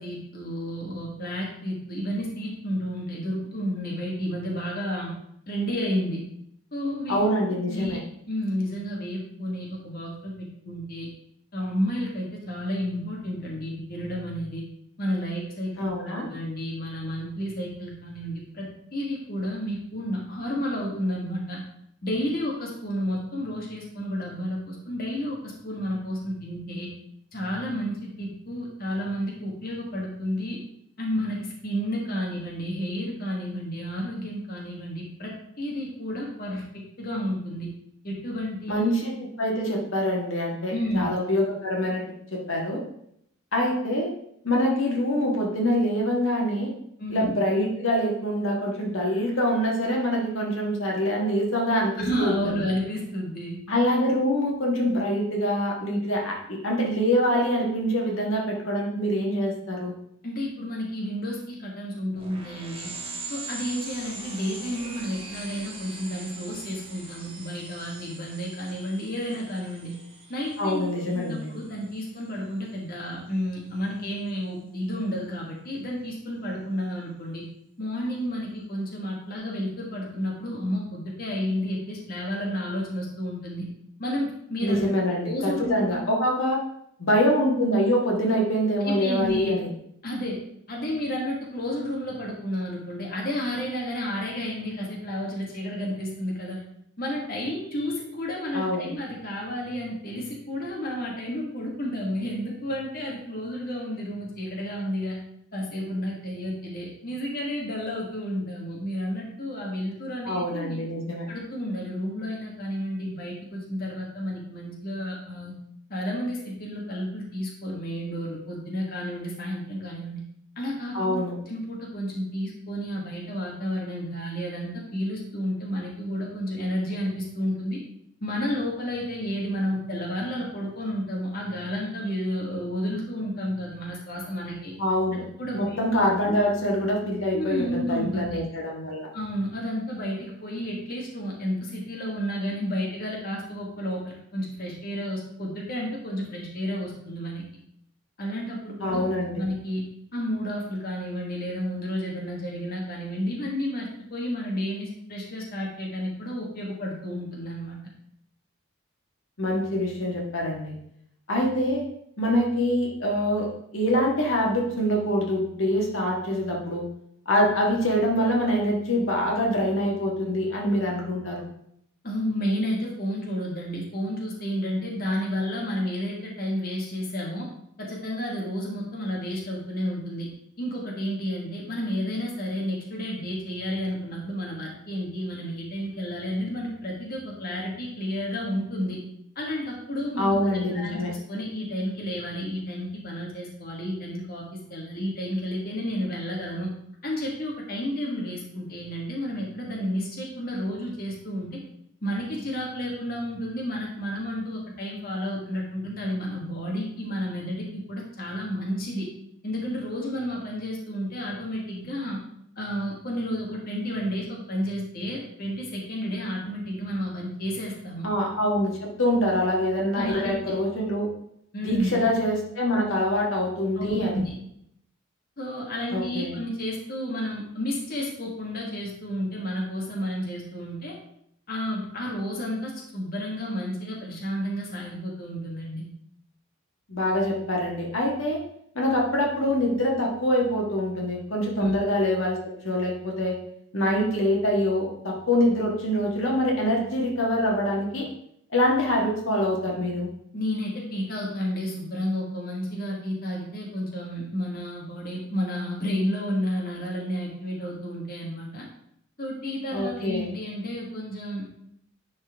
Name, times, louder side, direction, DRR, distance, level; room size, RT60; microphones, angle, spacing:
voice 1, 0.0-5.1 5.5-6.2 6.7-7.2 7.7-8.0 8.3-10.3 10.6-11.1 11.5-14.6 15.0-21.6 22.0-26.9 27.3-30.6 31.0-36.6 37.0-37.7 38.0-38.8 40.7-41.1 47.0-47.3 52.0-53.6 60.2-62.9 63.3-69.9 70.3-77.4 77.8-83.7 84.0-84.8 85.2-85.9 88.8-89.5 90.0-90.4 90.7-96.6 97.0-105.2 105.5-110.8 111.3-115.5 115.9-120.2 120.6-121.2 121.5-127.8 128.2-134.7 135.4-135.8 136.3-136.4 137.3-138.4 139.1-147.4 148.2-149.0 149.4-149.8 150.1-157.8 172.0-177.5 177.8-180.3 180.6-189.0 189.3-190.4 190.7-194.4 194.7-196.7 197.0-201.6 202.0-209.1 209.4-212.2 212.6-218.1 219.9-220.5 221.5-222.0 223.8-224.4 225.4-230.9 231.5-235.9 241.6-241.7 250.3-258.6 259.2-261.6, equal, 45° left, -2 dB, 1.5 m, -31 dB
voice 2, 7.1-8.0 15.8-16.2 38.7-42.0 42.3-42.8 43.5-44.1 44.4-46.7 47.1-52.6 53.7-59.9 70.6-71.5 84.6-86.6 87.0-89.7 98.5-98.9 110.2-111.3 120.9-121.3 134.8-135.2 135.5-139.1 148.8-149.4 159.4-160.7 161.3-161.8 162.2-166.8 167.2-171.5 190.2-191.1 218.0-221.1 221.6-224.2 225.9-226.4 236.9-238.4 238.7-243.4 243.7-248.1 248.5-250.1 259.7-260.3, equal, 75° left, -1 dB, 1.6 m, -25 dB
sound 1, 62.2-72.3, right 2 dB, 25° right, 1.2 m, -42 dB
10.0 x 4.3 x 3.4 m, 0.73 s
head